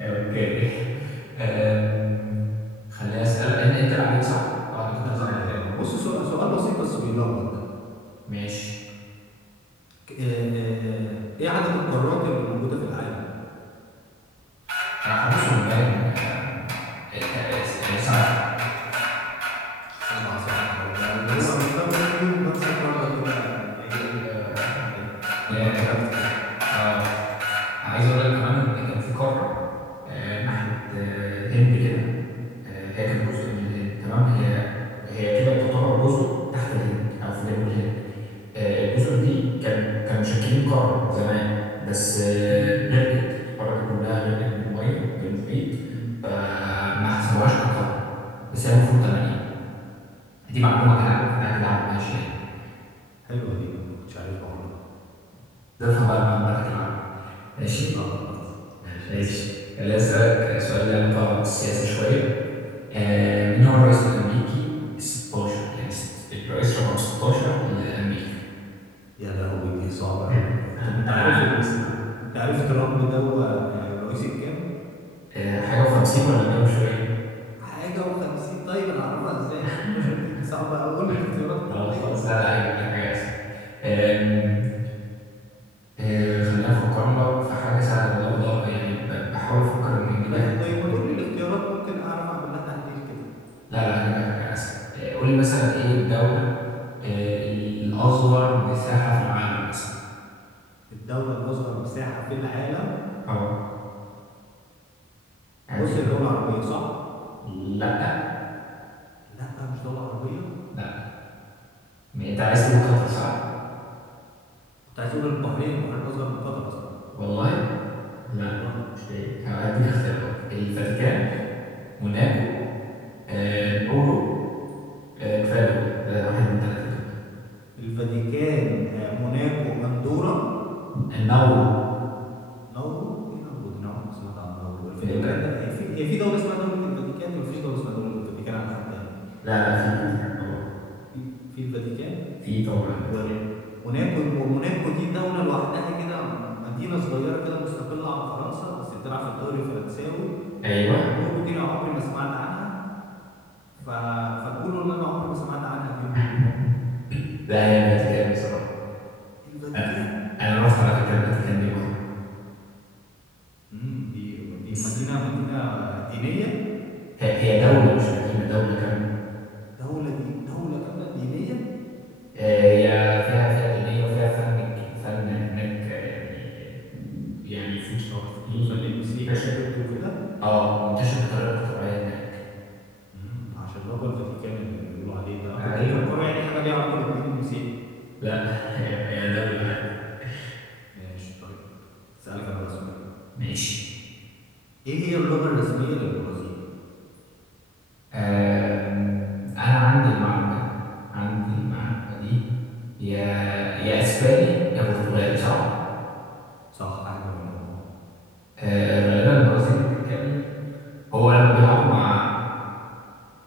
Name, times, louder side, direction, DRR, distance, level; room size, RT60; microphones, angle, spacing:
voice 1, 0.0-2.5 2.9-5.2 5.5-5.6 8.3-8.7 15.0-16.8 17.1-18.3 21.4-21.5 24.1-24.9 25.5-25.8 26.7-27.1 27.8-29.5 30.0-30.6 30.9-32.1 32.6-34.7 35.0-37.9 38.5-41.5 41.8-43.2 43.6-46.0 46.2-48.0 48.5-49.3 50.5-52.3 55.8-57.9 58.8-59.4 59.8-62.2 62.9-64.7 65.0-66.0 66.3-68.4 70.3-70.5 70.8-71.4 71.7-71.9 72.6-72.7 75.3-77.0 79.6-80.5 81.1-81.2 81.7-84.7 86.0-90.8 93.7-96.4 97.0-99.8 103.3-103.5 105.7-105.9 107.4-108.1 110.7-110.9 112.1-113.3 117.1-117.6 118.3-118.5 119.1-121.2 122.0-122.5 123.3-124.3 125.2-127.0 130.9-131.7 135.0-135.3 139.4-140.6 142.4-143.1 150.6-151.1 156.1-156.8 157.1-158.6 159.7-159.9 160.4-162.0 164.7-164.9 167.2-169.0 172.3-178.1 178.4-179.5 180.4-182.2 185.6-186.1 188.2-189.8 190.2-190.5 193.3-193.8 198.1-200.7 201.1-202.4 203.0-205.6 208.6-210.5 211.1-212.2, left 1 dB, 15° left, -13 dB, 0.9 m, -22 dB
voice 2, 4.9-7.6 10.2-13.2 17.8-18.0 20.0-24.2 24.8-25.0 25.5-26.3 30.4-30.5 33.0-33.2 42.5-42.9 45.9-46.0 50.9-51.2 53.2-54.7 57.6-58.4 58.8-59.3 69.2-71.9 72.2-74.6 77.6-82.0 90.3-93.1 100.9-102.9 105.7-106.8 109.3-110.5 115.0-116.9 118.4-118.7 121.1-121.2 122.2-122.4 123.6-123.7 127.8-130.4 132.7-139.2 140.0-140.1 141.1-141.3 141.5-142.2 143.0-143.3 143.8-150.3 151.0-152.7 153.9-156.4 159.4-160.1 163.7-166.5 169.8-171.6 178.1-178.2 178.5-179.4 179.7-180.2 183.1-187.6 190.9-191.6 192.2-193.0 194.8-196.5 201.7-201.9 206.7-207.8, left 1 dB, 65° left, -4 dB, 0.5 m, -27 dB
sound 1, 14.7-15.8 16.2-16.3 16.7-16.8 17.2-19.1 19.4-19.5 19.9-20.7 20.9-22.1 22.5-23.4 23.9-24.0 24.6-24.7 25.2-25.4 25.7-25.8 26.1-26.3 26.6-27.6, equal, 70° right, 0.4 m, -26 dB
2.5 x 2.1 x 2.6 m, 2.4 s
head